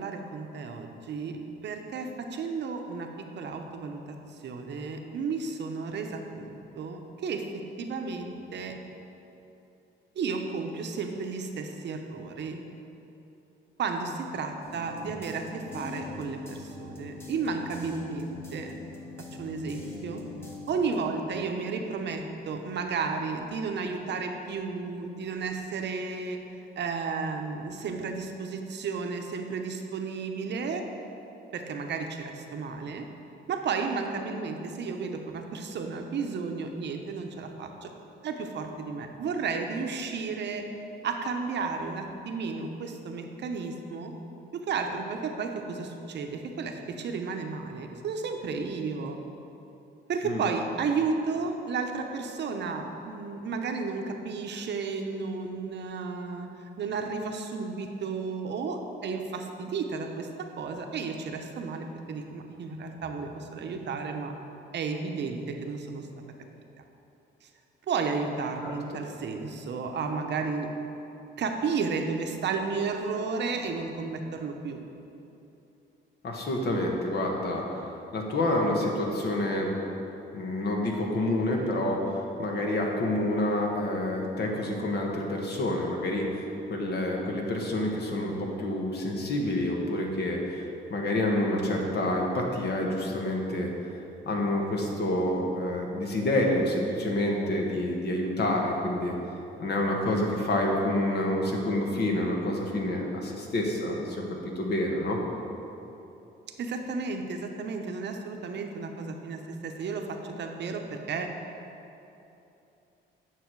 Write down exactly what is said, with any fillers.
parlare con te oggi perché facendo una piccola autovalutazione mi sono resa conto che effettivamente io compio sempre gli stessi errori quando si tratta di avere a che fare con le persone. Immancabilmente, faccio un esempio, ogni volta io mi riprometto magari di non aiutare più, di non essere eh, sempre a disposizione, sempre disponibile, perché magari ci resto male, ma poi immancabilmente se io vedo che una persona ha bisogno, niente, non ce la faccio, è più forte di me. Vorrei riuscire a cambiare un attimino questo meccanismo, più che altro perché poi che cosa succede? Che quella che ci rimane male sono sempre io, perché Mm. poi aiuto l'altra persona, magari non capisce, non, eh, non arriva subito o è infastidita da questa cosa e io ci resto male perché dico ma io in realtà volevo solo aiutare, ma è evidente che non sono stata capita. Puoi aiutarmi in tal senso a magari capire dove sta il mio errore e non commetterlo più. Assolutamente, guarda, la tua è una situazione, mh, non dico comune, però magari accomuna eh, te così come altre persone, magari quelle, quelle persone che sono un po' più sensibili oppure che magari hanno una certa empatia e giustamente hanno questo eh, desiderio semplicemente di, di aiutare, quindi non è una cosa che fai con un secondo fine, è una cosa fine a se stessa, se ho capito bene, no? Esattamente, esattamente, non è assolutamente una cosa fine a se stessa, io lo faccio davvero perché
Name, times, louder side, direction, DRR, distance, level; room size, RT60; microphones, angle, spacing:
voice 1, 0.0-3.1 3.4-4.2 4.4-7.4 7.8-8.8 10.1-12.6 13.8-18.8 19.4-20.2 20.7-26.4 26.8-30.8 31.5-33.1 33.5-37.9 38.2-40.6 41.0-44.1 44.5-49.2 50.1-64.4 64.7-66.1 67.4-67.5 67.9-70.7 71.4-74.8 106.6-111.3, right 4 dB, 60° right, 4 dB, 0.8 m, -33 dB
sound 1, 14.6-21.0, left 3 dB, 10° left, 1.6 m, -42 dB
voice 2, 76.2-77.8 78.1-79.7 80.3-90.6 90.9-93.7 94.2-99.2 99.6-104.2 104.5-105.2, left 1 dB, 55° left, 0 dB, 1.5 m, -28 dB
9.4 x 6.1 x 4.7 m, 2.9 s
cardioid pair, 90°, 20 cm